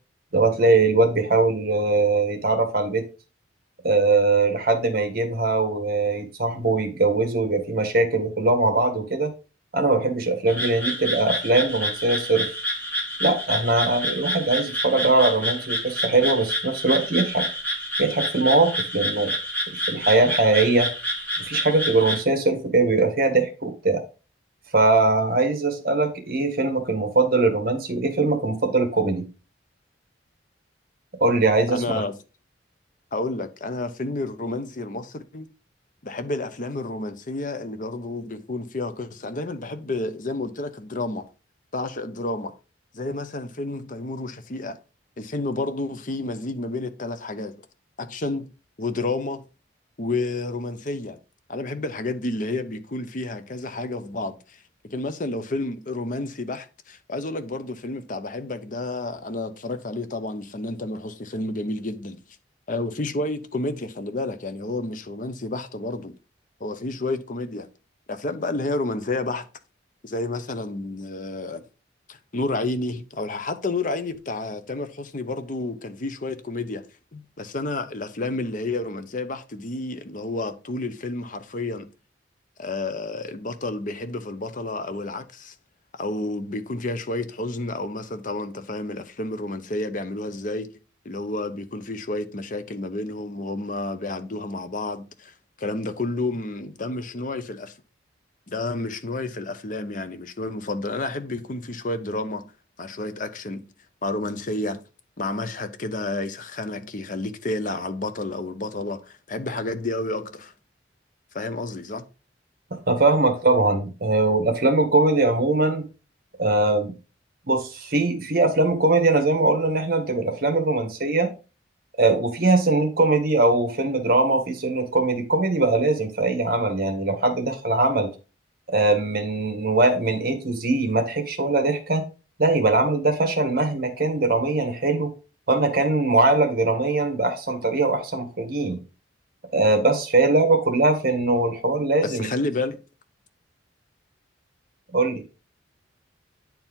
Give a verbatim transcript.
لو تلاقي الواد بيحاول آه، يتعرف على البيت آه، لحد ما يجيبها ويتصاحبوا ويتجوزوا ويبقى في مشاكل وكلها مع بعض وكده. أنا ما بحبش الأفلام دي لأن دي بتبقى أفلام رومانسية صرف. لا، احنا الواحد عايز يتفرج اه على رومانسي وقصة حلوة، بس في نفس الوقت يضحك. يضحك في المواقف، لأنه في الحياة الحقيقية مفيش حاجة بتبقى رومانسية صرف كده بيبقى فيها ضحك وبتاع. فعايز أسألك إيه فيلمك المفضل الرومانسي وإيه فيلمك المفضل الكوميدي؟ قول لي، عايز أسمع. انا هقول لك، انا فيلمي الرومانسي المصري بحب الافلام الرومانسيه اللي برضه بيكون فيها قصه. انا دايما بحب زي ما قلت لك الدراما، بعشق الدراما. زي مثلا فيلم تيمور وشفيقة. الفيلم برضه فيه مزيج ما بين الثلاث حاجات: اكشن ودراما ورومانسيه. انا بحب الحاجات دي اللي هي بيكون فيها كذا حاجه في بعض. لكن مثلا لو فيلم رومانسي بحت، وعايز اقول لك برضه الفيلم بتاع بحبك ده انا اتفرجت عليه طبعا، الفنان تامر حسني، فيلم جميل جدا. آه، وفي شوية كوميديا، خلي بالك، يعني هو مش رومانسي بحت برضه، هو في شوية كوميديا. الأفلام بقى اللي هي رومانسية بحت، زي مثلا آه، نور عيني، أو حتى نور عيني بتاع تامر حسني برضه كان فيه شوية كوميديا. بس أنا الأفلام اللي هي رومانسية بحت دي اللي هو طول الفيلم حرفيا آه، البطل بيحب في البطلة أو العكس، أو بيكون فيها شوية حزن، أو مثلا طبعا أنت فاهم الأفلام الرومانسية بيعملوها إزاي، اللي هو بيكون فيه شوية مشاكل ما بينهم وهم بيعدوها مع بعض. الكلام ده كله م، ده مش نوعي في الأفلام. ده مش نوعي في الأفلام، يعني مش نوعي المفضل. أنا أحب يكون فيه شوية دراما مع شوية أكشن مع رومانسية، مع مشهد كده يسخنك يخليك تقلق على البطل أو البطلة. بحب الحاجات دي أوي أكتر. فاهم قصدي صح؟ أنا فاهمك طبعا. آه، والأفلام الكوميدي عموما، آه، بص، في في أفلام الكوميدي أنا زي ما قلنا إن إحنا بتبقى الأفلام الرومانسية آه، وفيها سنة كوميدي أو فيلم دراما وفي سنة كوميدي. الكوميدي بقى لازم في أي عمل، يعني لو حد دخل عمل آه، من و... من A to Z ما ضحكش ولا ضحكة، لا، يبقى العمل ده فشل مهما كان دراميا حلو ومهما كان معالج دراميا بأحسن طريقة وأحسن مخرجين. آه، بس فهي اللعبة كلها في إنه الحوار بس لازم. خلي بالك قول لي.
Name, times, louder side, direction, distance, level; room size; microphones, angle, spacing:
voice 1, 0.3-3.0 3.8-9.3 9.7-12.4 13.2-17.4 18.0-19.3 19.7-20.9 21.4-24.0 24.7-29.2 31.2-31.8 112.9-115.8 116.4-116.9 117.5-121.3 122.0-128.1 128.7-132.0 132.4-135.1 135.5-138.8 139.5-142.3 144.9-145.2, right 2 dB, 50° right, 1.5 m, -21 dB
Frog, 10.5-22.2, equal, 10° left, 2.8 m, -28 dB
voice 2, 31.7-32.1 33.1-35.5 36.0-41.2 41.7-42.5 42.9-44.8 45.2-47.5 48.0-48.5 48.8-49.4 50.0-51.2 51.5-62.2 62.7-66.2 66.6-67.7 68.1-69.5 70.0-71.6 72.1-76.9 77.1-81.9 82.6-85.5 86.0-90.7 91.0-97.7 98.5-102.5 102.8-103.6 104.0-104.8 105.2-110.5 111.3-112.1 142.0-142.8, left 2 dB, 45° left, 0.8 m, -30 dB
9.4 x 4.5 x 3.7 m
head